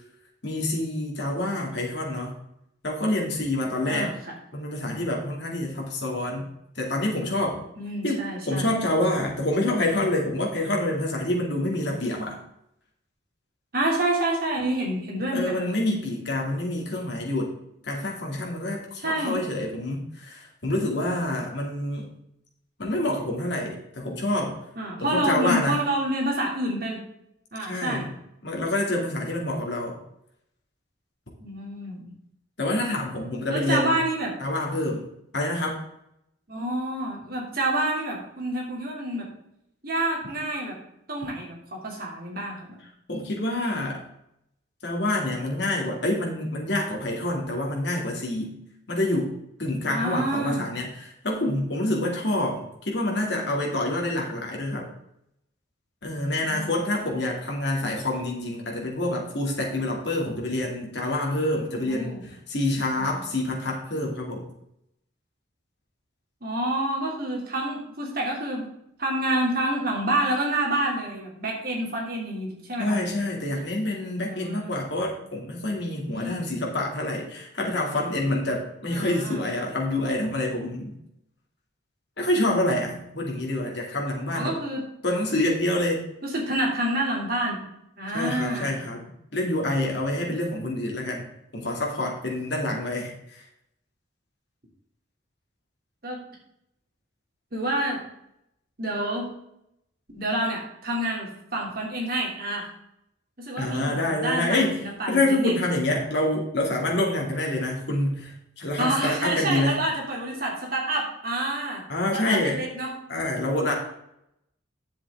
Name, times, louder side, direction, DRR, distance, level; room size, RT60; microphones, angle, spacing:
voice 1, 0.4-2.4 2.8-4.1 4.5-6.5 6.8-7.6 8.0-8.2 8.5-12.4 15.3-17.5 17.8-22.1 22.8-24.5 25.0-25.8 27.6-28.1 28.4-30.0 32.6-34.0 34.4-35.0 35.3-35.8 43.1-44.0 44.8-48.6 48.9-54.9 56.0-64.5 72.8-80.9 82.2-84.6 85.0-86.0 88.1-89.0 89.3-91.2 91.5-93.4 103.6-104.8 105.1-109.8 111.9-112.6 113.1-113.7, left 1 dB, 60° left, -1 dB, 2.4 m, -27 dB
voice 2, 7.8-8.7 13.7-15.8 19.0-19.5 24.8-27.0 27.5-28.1 31.4-32.1 33.5-34.3 36.5-39.3 39.8-40.8 41.1-42.8 49.9-50.7 56.4-56.7 57.0-57.1 61.7-62.3 62.9-63.2 66.4-68.7 69.0-73.0 74.2-74.9 76.1-76.5 78.9-79.5 84.3-84.9 86.2-87.6 88.0-88.8 96.0-96.2 97.5-98.0 98.8-99.4 100.1-102.7 103.4-105.6 108.8-111.8 112.1-112.9, right 1 dB, 45° right, -2 dB, 2.6 m, -28 dB
10.0 x 7.4 x 3.6 m, 0.78 s
head